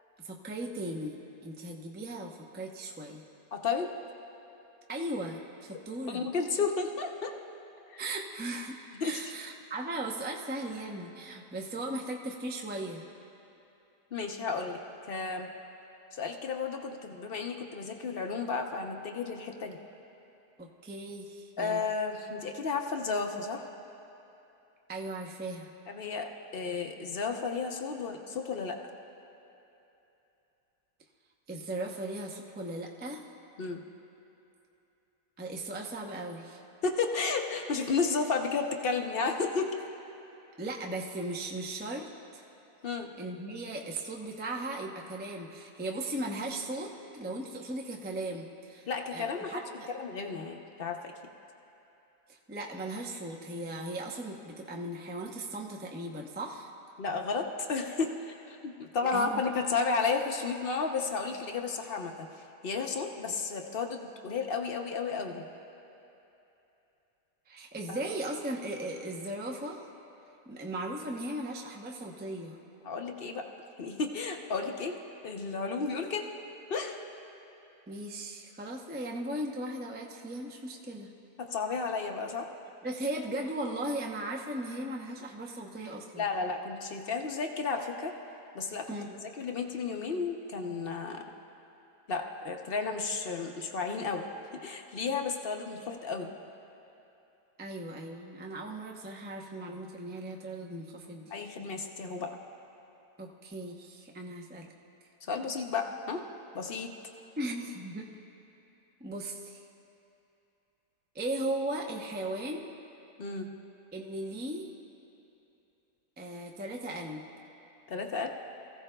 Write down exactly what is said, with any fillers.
فكري تاني، انت هتجيبيها لو فكرتي شوية. عطارد. ايوه شطورة. ام كلثوم. عارفة هو السؤال سهل يعني، بس هو محتاج تفكير شوية. ماشي هقولك آم، سؤال كده برضو، كنت بما اني كنت بذاكر العلوم بقى فهنتجه للحتة دي. اوكي يلا. آه، انت اكيد عارفة الزرافة صح؟ ايوه عارفاها. طب هي آه، الزرافة ليها صوت ولا صوت ولا لأ؟ الزرافة ليها صوت ولا لأ؟ امم السؤال صعب قوي. مش كل الزرافة قبل كده بتتكلم يعني. لا بس مش مش شرط امم ان هي الصوت بتاعها يبقى كلام. هي بصي ملهاش صوت لو انت تقصدي ككلام. لا آه، ككلام محدش بيتكلم غيرنا يعني، انت عارفة اكيد. لا ملهاش صوت. هي هي اصلا بتبقى من حيوانات الصمت تقريبا، صح؟ لا غلط. طبعا عارفة انك هتصعبي عليا في عشرين مرة، بس هقولك الإجابة الصح عامة. هي ليها صوت بس بتردد قليل قوي قوي قوي قوي. ازاي اصلا ال- ال- الزرافة معروفة ان هي ملهاش احبال صوتية. اقول لك ايه بقى؟ اقول لك ايه؟ العلوم بيقول كده. مش خلاص يعني بوينت واحدة وقعت فيها مش مشكلة. هتصعبيها عليا بقى صح؟ بس هي بجد والله انا عارفة ان هي ملهاش احبال صوتية اصلا. لا لا لا، كنت شايفاها مش زي كده على فكره. بس لا، كنت مم. بذاكر لبنتي من يومين كان لا طلعنا مش مش واعيين قوي. ليها بس تردد منخفض قوي. ايوه ايوه، انا اول مرة بصراحة اعرف المعلومات ان هي ليها تردد منخفض دي. اي خدمه يا ستي اهو بقى. اوكي انا هسألك. سؤال بسيط بقى، ها بسيط. بصي، ايه هو الحيوان امم اللي ليه آه تلاتة قلب؟ ثلاثة قلب.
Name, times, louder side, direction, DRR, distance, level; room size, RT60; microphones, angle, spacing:
voice 1, 0.2-3.2 4.9-6.3 8.0-13.0 20.6-21.8 24.9-25.7 31.5-33.2 35.4-36.6 40.6-42.1 43.2-49.9 52.3-56.7 59.1-59.4 63.2-63.3 67.5-69.9 70.5-72.6 77.9-81.1 82.8-86.2 88.9-89.2 97.6-101.3 103.2-104.7 107.4-108.1 109.0-109.6 111.1-112.7 113.9-114.7 116.2-117.2, right 1 dB, 15° right, 0 dB, 0.3 m, -37 dB
voice 2, 3.5-3.9 6.1-7.3 7.9-8.0 9.0-9.3 14.1-14.8 15.1-15.5 16.1-19.8 21.6-23.6 25.9-28.8 33.6-33.8 36.8-39.7 42.8-43.1 48.9-49.6 49.9-51.1 57.0-62.3 62.6-65.4 67.9-68.0 72.8-73.4 73.8-75.0 75.2-76.2 76.7-77.0 81.4-82.5 86.2-88.1 88.5-88.9 89.4-91.2 92.1-94.2 94.6-96.3 101.3-102.3 105.3-106.2 106.5-106.9 113.2-113.5 117.9-118.3, left 4 dB, 50° left, 3 dB, 0.7 m, -33 dB
23.5 x 15.5 x 2.2 m, 2.9 s
omnidirectional pair, 1.7 m